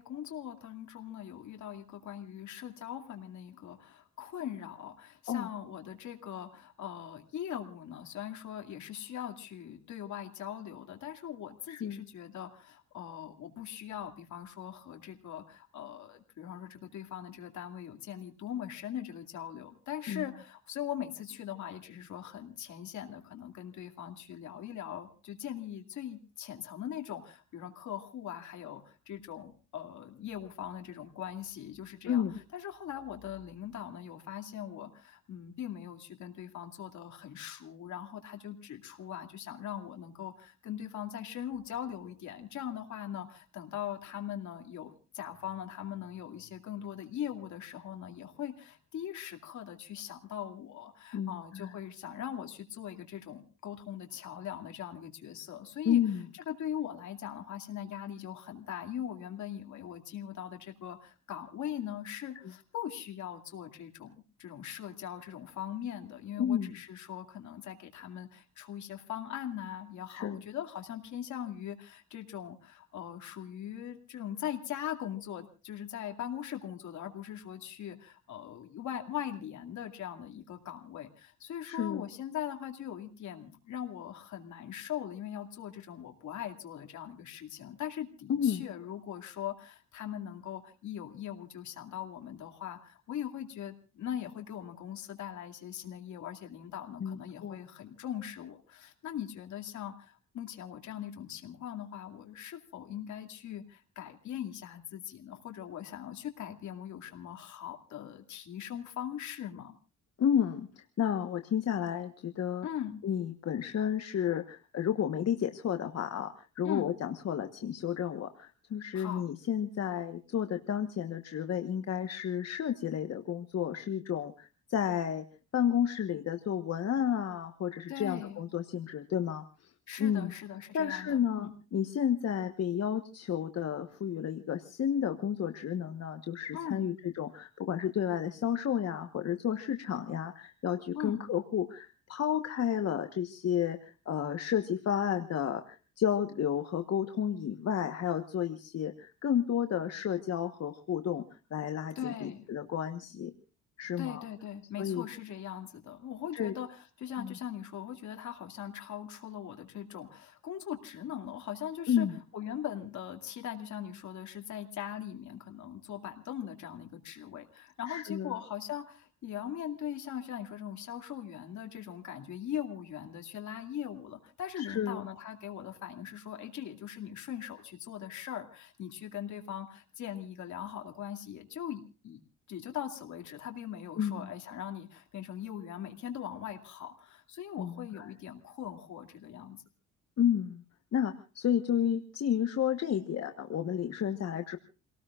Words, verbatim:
工作当中呢，有遇到一个关于社交方面的一个困扰。哦。像我的这个呃业务呢，虽然说也是需要去对外交流的，但是我自己是是。觉得，呃，我不需要，比方说和这个呃，比方说这个对方的这个单位有建立多么深的这个交流。但是，嗯。所以我每次去的话，也只是说很浅显的，可能跟对方去聊一聊，就建立最浅层的那种，比如说客户啊，还有这种呃业务方的这种关系，就是这样。嗯。但是后来我的领导呢，有发现我嗯，并没有去跟对方做得很熟，然后他就指出啊，就想让我能够跟对方再深入交流一点。这样的话呢，等到他们呢有甲方呢，他们能有一些更多的业务的时候呢，也会第一时刻的去想到我，啊、就明白。会想让我去做一个这种沟通的桥梁的这样的一个角色。所以嗯。这个对于我来讲的话，现在压力就很大，因为我原本以为我进入到的这个岗位呢，是是。不需要做这种这种社交这种方面的，因为我只嗯。是说可能在给他们出一些方案呐、也好，我是。觉得好像偏向于这种呃属于这种在家工作，就是在办公室工作的，而不是说去呃外外联的这样的一个岗位。所以说我是。现在的话就有一点让我很难受了，因为要做这种我不爱做的这样的一个事情。但是的确，嗯。如果说他们能够一有业务就想到我们的话，我也会觉那也会给我们公司带来一些新的业务，而且领导呢可能也没错。会很重视我。那你觉得像目前我这样的一种情况的话，我是否应该去改变一下自己呢？或者我想要去改变，我有什么好的提升方式吗？嗯，那我听下来觉得嗯你本身是呃如果我没理解错的话啊，如果我嗯，讲错了，请修正我。就是你好。现在做的当前的职位应该是设计类的工作，是一种在办公室里的做文案啊，或者是这样的工对，作性质，对吗？是的，嗯，是的，是这但样的。是呢，嗯你现在被要求的赋予了一个新的工作职能呢，就是参与嗯这种不管是对外的销售呀，或者是做市场呀，要去跟嗯，客户抛开了这些呃设计方案的交流和沟通以外，还要做一些更多的社交和互动，来拉近彼对。此的关系，是吗？对对对，没错，所以是这样子的。我会觉这得，就像就嗯像你说，我会觉得它好像超出了我的这种工作职能了。我好像就是嗯，我原本的期待，就像你说的，是在家里面可能坐板凳的这样的一个职位，然后结果是，好像也要面对像像你说这种销售员的这种感觉，业务员的去拉业务了。但是领导是，呢，他给我的反应是说，哎，这也就是你顺手去做的事儿，你去跟对方建立一个良好的关系，也就以以也就到此为止。他并没有说，嗯，哎，想让你变成业务员，每天都往外跑，所以我会有一明白。点困惑这个样子。嗯，那所以就于基于说这一点，我们理顺下来之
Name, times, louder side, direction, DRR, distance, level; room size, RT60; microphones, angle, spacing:
voice 1, 0.0-56.0 56.3-64.1 64.4-109.7 112.6-113.0 116.6-116.9 118.9-119.2 127.9-128.4 129.9-131.5 136.5-136.8 140.9-141.2 152.0-152.5 154.0-162.1 162.3-182.2 182.5-189.6, left 10 dB, 70° left, 4 dB, 2.3 m, -41 dB
voice 2, 11.7-12.0 20.1-20.3 32.1-32.4 51.1-51.7 55.8-56.2 66.4-66.7 70.1-70.4 81.6-82.0 88.3-88.6 97.0-97.6 110.2-112.7 113.0-125.2 125.5-129.7 130.0-130.3 130.7-151.2 151.5-153.3 153.8-154.2 154.8-155.0 156.3-156.5 157.2-157.4 161.9-162.1 167.9-168.3 174.6-175.0 183.9-184.3 187.6-188.1 190.2-190.6 190.9-194.6, left 9 dB, 55° left, 7 dB, 1.3 m, -31 dB
29.5 x 18.5 x 2.5 m, 0.35 s
cardioid pair, 90°, 30 cm